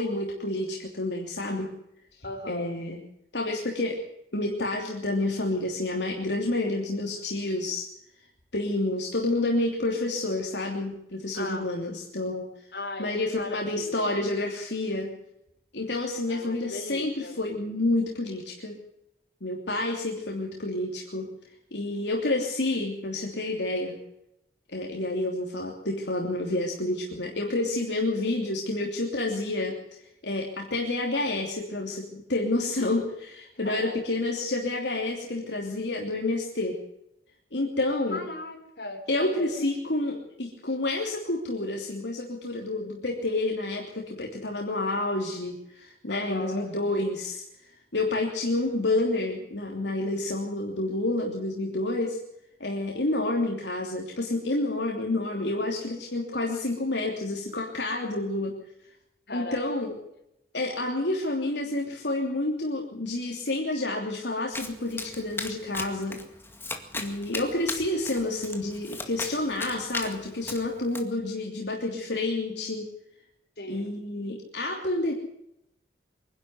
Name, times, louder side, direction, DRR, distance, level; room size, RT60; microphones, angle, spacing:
voice 1, 0.0-1.7 2.5-3.0 3.3-4.0 4.3-7.9 8.5-12.7 13.0-15.1 15.7-18.8 19.4-21.3 21.7-24.0 24.7-36.8 37.5-38.2 39.1-52.2 52.6-58.5 59.3-59.9 60.5-66.2 66.9-72.9 73.7-75.1, left 2 dB, 80° left, 0 dB, 3.1 m, -29 dB
voice 2, 2.2-2.8 11.3-11.7 12.7-14.2 16.3-17.4 28.1-28.3 33.6-34.0 38.1-39.7 46.1-46.7 59.3-59.9 73.6-73.9, left 2 dB, 65° left, 3 dB, 4.9 m, -38 dB
Domestic sounds home sounds, 64.5-71.0, left 2 dB, 15° left, 2.1 m, -37 dB
24.5 x 11.5 x 9.6 m, 0.81 s
head